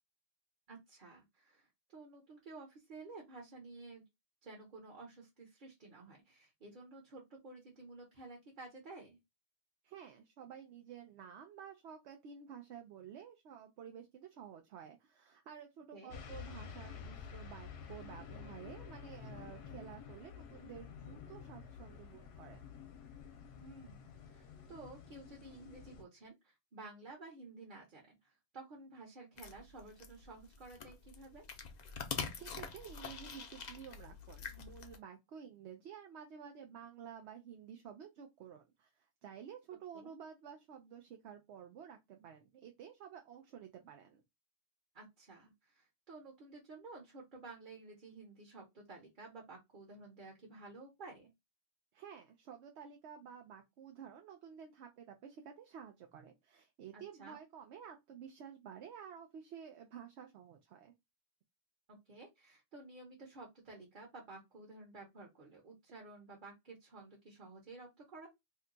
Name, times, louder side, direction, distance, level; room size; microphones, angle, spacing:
voice 1, 0.7-4.0 4.4-9.2 15.9-16.1 23.6-31.4 39.9-40.1 44.9-51.3 56.9-57.4 61.9-68.3, right 3 dB, 50° right, 1.1 m, -53 dB
voice 2, 9.8-22.7 32.3-44.2 51.9-60.9, right 8 dB, 85° right, 0.9 m, -52 dB
sound 1, 16.1-26.0, left 7 dB, 75° left, 0.9 m, -50 dB
sound 2, 29.4-35.0, left 5 dB, 50° left, 0.6 m, -45 dB
2.8 x 2.2 x 3.8 m
omnidirectional pair, 1.1 m